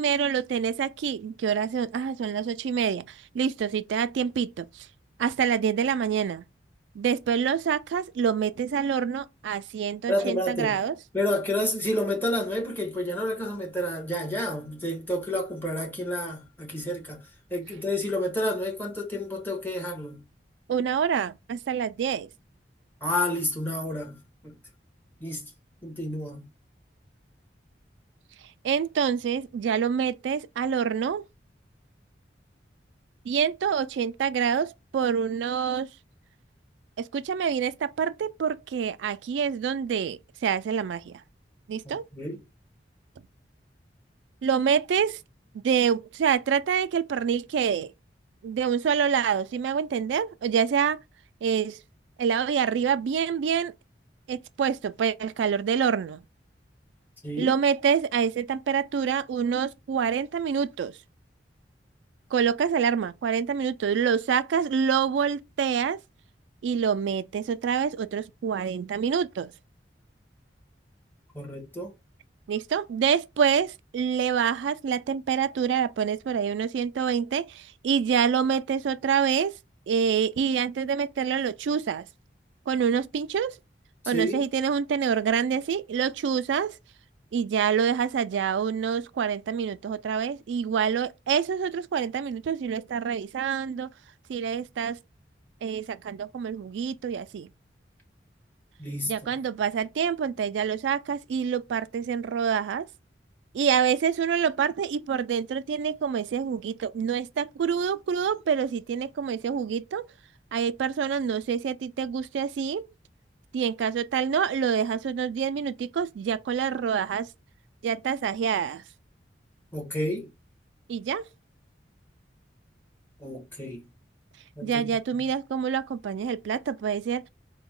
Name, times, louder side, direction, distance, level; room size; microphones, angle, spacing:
voice 1, 0.0-4.9 5.2-6.4 7.0-10.9 20.7-22.3 28.6-31.2 33.3-35.9 37.0-41.2 41.7-42.0 44.4-45.2 45.6-47.9 48.4-51.0 51.4-51.8 52.2-53.7 54.3-56.2 57.4-60.9 62.3-66.0 66.6-69.5 72.5-79.5 79.9-82.1 82.7-83.6 84.1-86.7 87.3-93.9 94.3-95.0 95.6-97.5 99.1-102.9 103.5-110.0 110.5-112.9 113.5-117.3 117.8-118.8 120.9-121.2 124.6-127.2, right 7 dB, 85° right, 0.3 m, -26 dB
voice 2, 10.1-10.8 11.1-17.2 17.5-20.2 23.0-24.6 25.2-25.4 25.8-26.4 41.8-42.4 57.2-57.5 71.3-71.9 84.0-84.5 98.8-99.4 119.7-120.3 123.2-123.9 124.6-125.3, left 1 dB, 10° left, 1.3 m, -30 dB
3.9 x 2.2 x 3.6 m
head